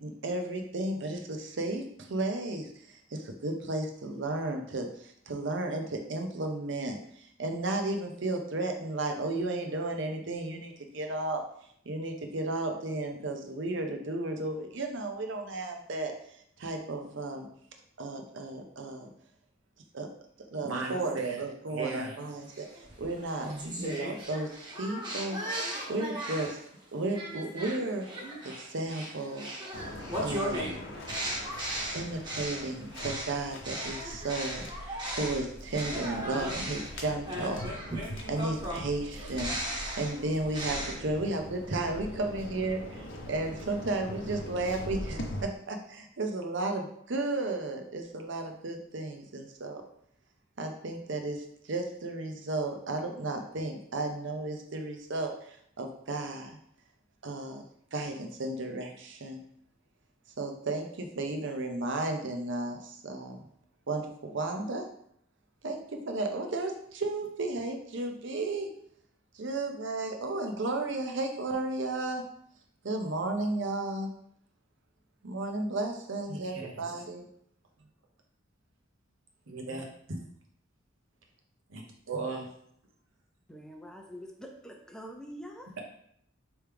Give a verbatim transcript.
and everything, but it's a safe place. It's a good place to learn, to, to learn and to implement, and not even feel threatened like, oh, you ain't doing anything, you need to get out, you need to get out then, because we are the doers over, you know, we don't have that type of um, uh, uh, uh, uh, uh, mindset. Going yeah. mindset. We're not, you know, those people, we're just, we're, we're examples. What's your name? Imitating the God that we serve, who is tender and loving, he's gentle, and he's patient. And then we have the joy, we have a good time. We come in here, and sometimes we just laugh. We There's a lot of good, it's a lot of good things. And so I think that it's just the result, I do not think, I know it's the result of God, uh, guidance and direction. So thank you for even reminding us, uh, wonderful Wanda. Thank you for that. Oh, there's Juby. Hey, Juby. Juby. Oh, and Gloria. Hey, Gloria. Good morning, y'all. Morning blessings, yes. Everybody. Yeah. Thank you. Grand Rising, Miss Gloria.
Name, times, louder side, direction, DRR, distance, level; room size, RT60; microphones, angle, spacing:
voice 1, 0.0-11.4 11.9-16.1 16.6-17.5 18.0-19.1 19.9-20.1 20.5-22.7 23.0-25.4 25.9-26.6 26.9-28.1 28.4-29.6 30.2-30.8 31.9-37.6 38.3-49.8 50.6-56.6 57.2-57.6 57.9-59.4 60.4-63.4 63.9-64.9 65.6-68.7 69.3-72.2 72.8-74.1 75.2-77.3, right 2 dB, 65° right, 4 dB, 0.7 m, -34 dB
voice 2, 20.6-21.4 21.7-22.2 23.4-23.9 76.3-76.7 79.5-79.8 81.7-81.8 82.1-82.5, right 4 dB, 85° right, 0 dB, 1.0 m, -36 dB
sound 1, 22.5-26.6 27.1-35.4 35.7-40.9, right 1 dB, 25° right, 0.9 m, -37 dB
Waves surf, 29.7-45.5, left 1 dB, 65° left, 0.8 m, -42 dB
voice 3, 83.5-85.7, equal, 5° left, 2 dB, 0.4 m, -45 dB
4.7 x 3.1 x 3.4 m, 0.68 s
head